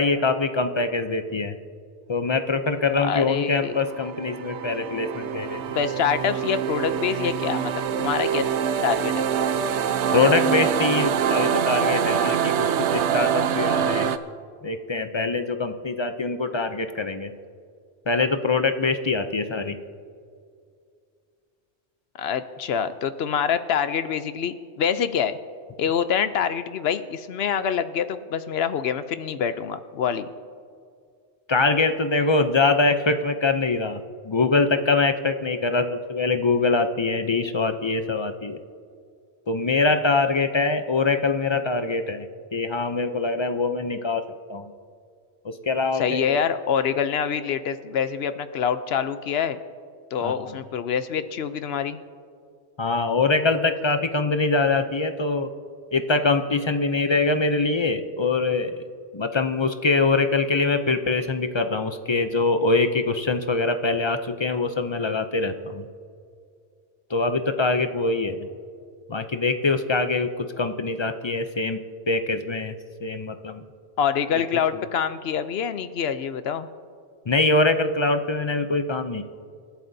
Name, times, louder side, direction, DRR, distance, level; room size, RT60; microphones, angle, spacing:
voice 1, 0.0-1.6 2.1-5.8 10.1-14.1 14.6-17.3 18.1-19.8 31.5-38.6 39.5-42.3 42.5-44.2 44.5-44.7 45.4-46.4 50.2-50.5 52.8-55.5 55.9-58.8 59.1-65.8 67.1-68.5 69.1-71.8 72.1-73.6 74.3-74.4 77.3-79.2, left 3 dB, 35° left, 8 dB, 0.4 m, -23 dB
voice 2, 3.0-3.8 5.7-8.5 8.8-9.3 22.2-25.4 25.8-30.3 45.9-49.6 50.1-52.0 74.0-76.7, left 7 dB, 70° left, 11 dB, 0.8 m, -26 dB
sound 1, 3.5-14.2, right 8 dB, 85° right, 0.9 m, -25 dB
27.0 x 11.5 x 2.7 m, 2.3 s
omnidirectional pair, 1.1 m